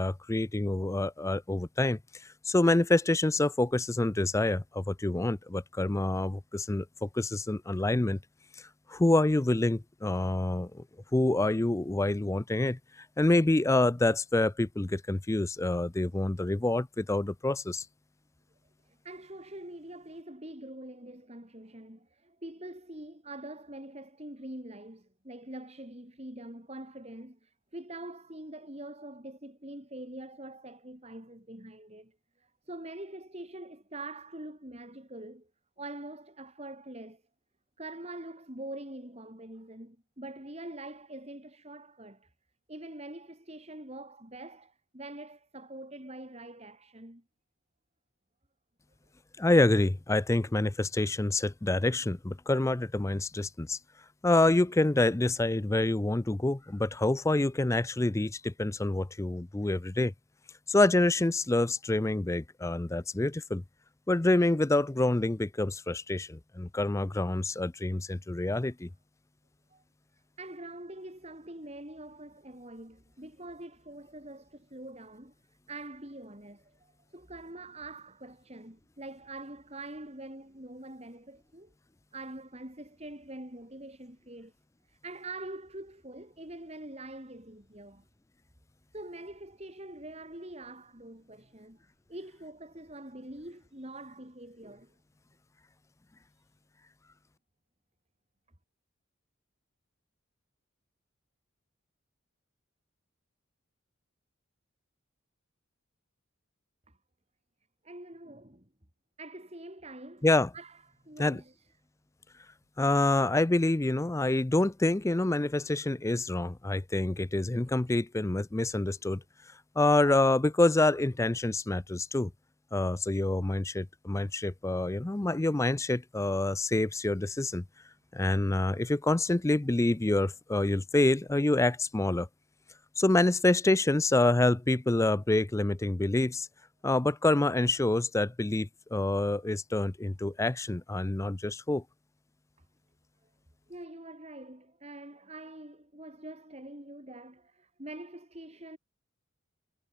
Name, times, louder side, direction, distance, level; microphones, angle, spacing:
voice 1, 0.0-8.2 8.9-10.8 11.1-12.8 13.2-17.9 49.4-53.8 54.2-60.1 60.7-63.6 64.1-68.9 110.2-110.5 111.2-111.4 112.8-119.2 119.8-122.3 122.7-127.6 128.1-132.3 133.0-136.5 136.8-141.8, left 2 dB, 15° left, 0.4 m, -27 dB
voice 2, 18.8-35.5 35.8-37.2 37.8-42.3 42.7-47.2 69.7-69.8 70.4-75.3 75.7-81.7 82.1-84.5 84.9-88.0 88.9-91.8 92.1-94.9 106.9-107.0 107.8-108.7 109.2-110.3 110.5-111.6 118.8-119.2 143.7-148.8, right 1 dB, 30° right, 4.9 m, -45 dB
head